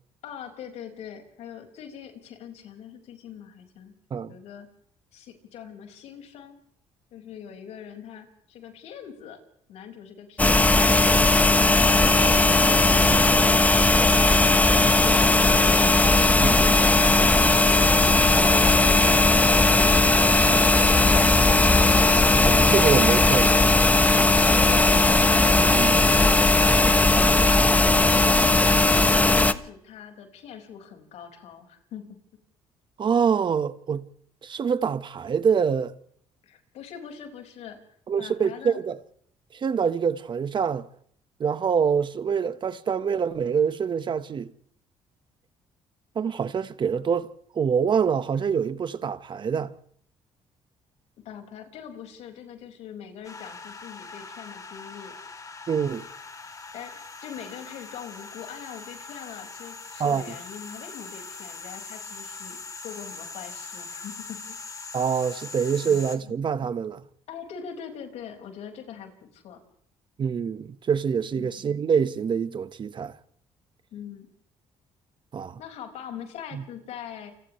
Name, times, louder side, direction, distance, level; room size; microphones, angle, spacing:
voice 1, 0.2-3.9 4.3-4.7 5.1-6.6 7.1-9.4 9.7-12.5 13.9-14.5 28.1-32.0 36.4-37.8 38.2-38.8 51.2-55.2 56.7-62.6 62.8-64.6 65.8-66.3 67.3-69.6 71.3-71.5 73.9-74.3 75.6-77.3, left 8 dB, 80° left, 5.8 m, -43 dB
Neon Light buzz - cleaned, 10.4-29.5, left 2 dB, 15° left, 1.3 m, -18 dB
voice 2, 22.4-23.7 25.7-26.1 33.0-34.0 34.4-35.9 38.1-39.0 39.5-40.9 41.4-44.5 46.1-49.7 55.7-56.1 60.0-60.2 64.9-67.0 70.2-73.2 75.3-75.6 76.5-76.6, right 6 dB, 45° right, 1.5 m, -25 dB
sound 1, 53.2-66.2, left 4 dB, 30° left, 2.9 m, -41 dB
29.5 x 28.5 x 3.3 m
cardioid pair, 95°, 11 cm